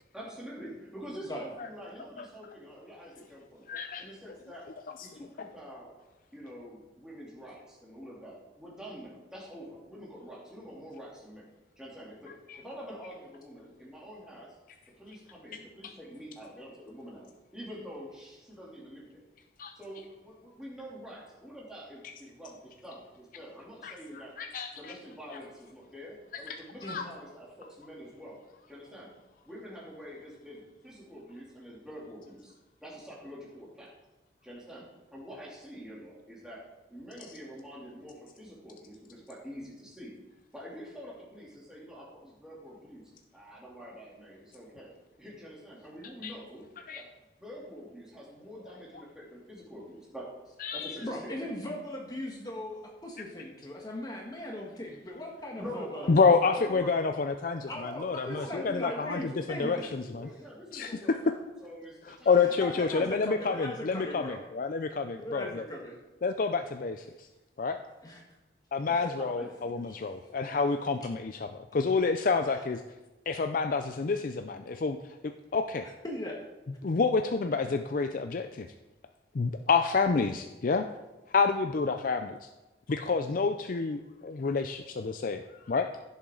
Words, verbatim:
Absolutely. Because this whole thing, like, you know, this whole thing, like, I think jump on, in the sense that we talk about, you know, women's rights and all of that. We're done now. That's over. Women got rights. Women got more rights than men. Do you understand? If I have an argument with a woman, in my own house, the police come in, the police take me out, they don't take the woman out, even though she doesn't even live there. So we know rights. All of that is, is rubbish. It's done. It's there. I'm not saying that domestic violence is not there, but it's domestic violence that affects men as well. Do you understand? Women have a way, there's, there's physical abuse and there's verbal abuse. That's a psychological effect. Do you understand? And what I see a lot is that men are being reminded more for physical abuse because it's quite easy to see. But if you phone up the police and say, you know, I've got this verbal abuse, ah, don't worry about it, mate, it's okay. Do you understand? And we all know verbal abuse has more damaging effect than physical abuse. But bro, isn't verbal abuse though a pussy thing too? As a man, man, I don't think. But what kind of bro, verbal abuse? Bro, I think we're going off on a tangent, man. Lord have mercy. We're going in like a hundred different directions, man. Oh no, chill, chill, chill. Let me let me come in. Let me come in, right? Let me come in, bro. Look, let's go back to basics, right? A man's role, a woman's role, and how we complement each other. Because all it sounds like is, if a man does this and this is a man. If all, if, okay. Yeah. What we're talking about is a greater objective. Our families, yeah? How do we build our families? Because no two relationships are the same, right?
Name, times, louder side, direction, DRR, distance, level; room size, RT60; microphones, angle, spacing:
voice 1, 0.1-3.7 4.0-4.6 5.0-5.9 6.3-11.4 11.8-12.3 12.6-14.6 14.9-17.2 17.5-19.2 19.7-24.3 24.8-28.4 28.7-29.1 29.4-32.5 32.8-33.9 34.4-34.9 35.1-36.6 36.9-40.1 40.5-43.0 43.3-44.9 45.2-46.6 46.9-47.1 47.4-50.3 50.7-51.5 55.6-56.1 58.3-62.8 69.2-69.9, equal, 5° right, -6 dB, 2.9 m, -46 dB
voice 2, 3.7-4.0 5.0-5.1 5.4-5.5 19.6-19.7 23.8-23.9 24.4-24.9 26.5-26.6 26.9-27.0 46.2-46.3 46.9-47.0 50.6-51.0 56.1-60.3 60.7-60.9 62.1-65.6 66.2-67.3 67.6-67.8 68.7-72.8 73.3-75.2 75.5-75.9 76.8-78.7 79.3-80.8 81.3-82.5 82.9-85.9, left 4 dB, 50° left, 6 dB, 0.4 m, -28 dB
voice 3, 51.0-57.0 57.6-59.9 62.4-64.4 65.1-66.0 68.0-68.2 76.0-76.4, left 1 dB, 20° left, -1 dB, 1.4 m, -39 dB
15.5 x 7.2 x 3.8 m, 1.1 s
head